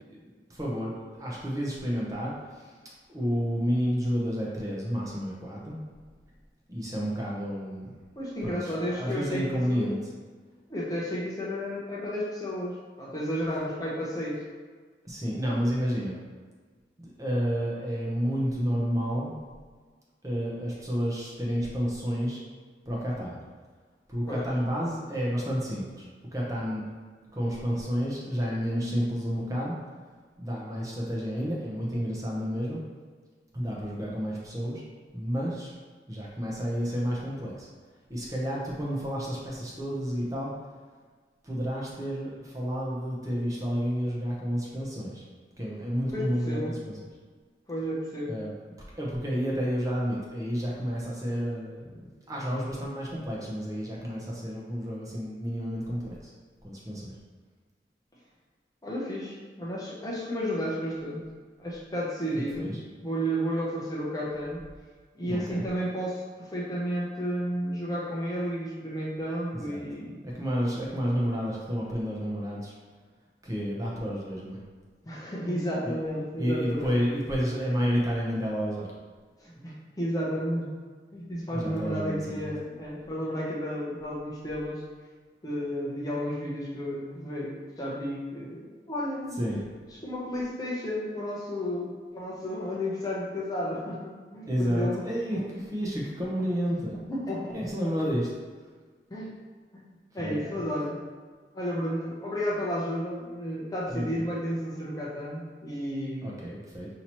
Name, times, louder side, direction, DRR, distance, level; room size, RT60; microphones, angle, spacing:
voice 1, 0.5-2.7 3.1-5.8 6.7-7.9 8.4-10.0 15.0-16.2 17.0-19.3 20.2-22.4 22.9-23.3 24.1-26.1 26.3-26.9 27.3-29.7 30.4-32.8 33.5-34.8 35.1-35.8 36.1-37.7 38.1-40.5 41.4-45.2 45.6-46.9 48.3-48.5 49.0-56.3 56.6-57.1 62.6-62.8 65.3-65.6 69.7-69.8 70.2-72.7 73.4-74.6 75.8-75.9 76.4-78.9 81.5-82.5 89.3-89.6 94.5-97.0 97.5-98.3 100.2-100.6 103.9-104.2 106.2-106.9, equal, 20° right, -4 dB, 0.7 m, -30 dB
voice 2, 8.2-10.0 10.7-14.4 24.3-24.5 46.1-46.7 47.7-48.4 58.8-61.2 61.6-62.7 63.0-64.6 65.2-70.2 75.0-77.0 79.4-80.8 81.1-84.8 85.4-89.5 90.0-95.0 95.3-95.4 96.4-96.5 97.1-97.6 99.1-99.4 99.7-99.9 100.1-101.0 101.5-106.5, equal, 20° left, -5 dB, 0.6 m, -32 dB
5.6 x 2.8 x 2.9 m, 1.5 s
head